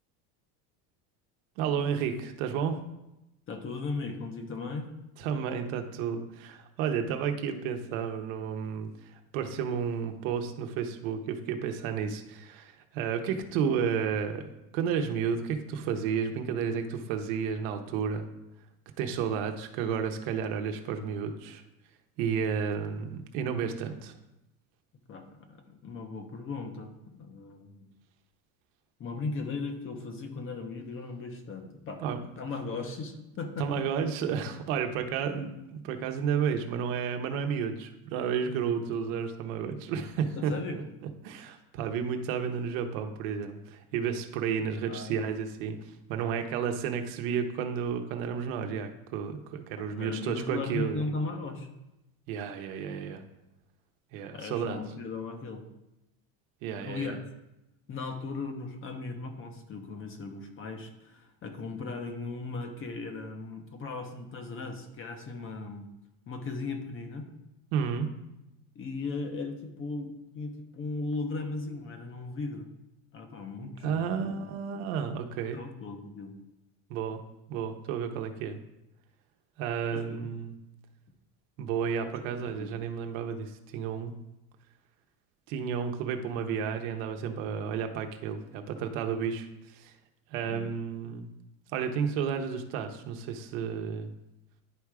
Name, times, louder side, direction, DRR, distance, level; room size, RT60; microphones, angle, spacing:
voice 1, 1.6-2.8 5.2-14.5 14.7-18.3 19.0-21.6 22.2-24.1 32.0-32.2 33.6-40.8 41.2-51.1 52.3-53.2 54.1-54.8 56.6-57.2 67.7-68.1 73.8-75.6 76.9-77.2 77.5-78.6 79.6-80.6 81.6-84.2 85.5-89.9 90.3-91.3 91.7-94.1, right 7 dB, 75° right, 5 dB, 1.0 m, -32 dB
voice 2, 3.5-4.9 25.1-27.9 29.0-32.0 32.4-33.7 40.4-40.8 44.9-45.2 49.8-51.7 54.3-55.6 56.8-57.2 57.9-65.9 66.3-67.3 68.7-72.7 73.1-74.2 75.5-76.3 79.9-80.3 82.0-82.7 90.4-90.7, left 3 dB, 30° left, 5 dB, 0.9 m, -37 dB
10.0 x 3.5 x 4.9 m, 0.92 s
cardioid pair, 140°, 41 cm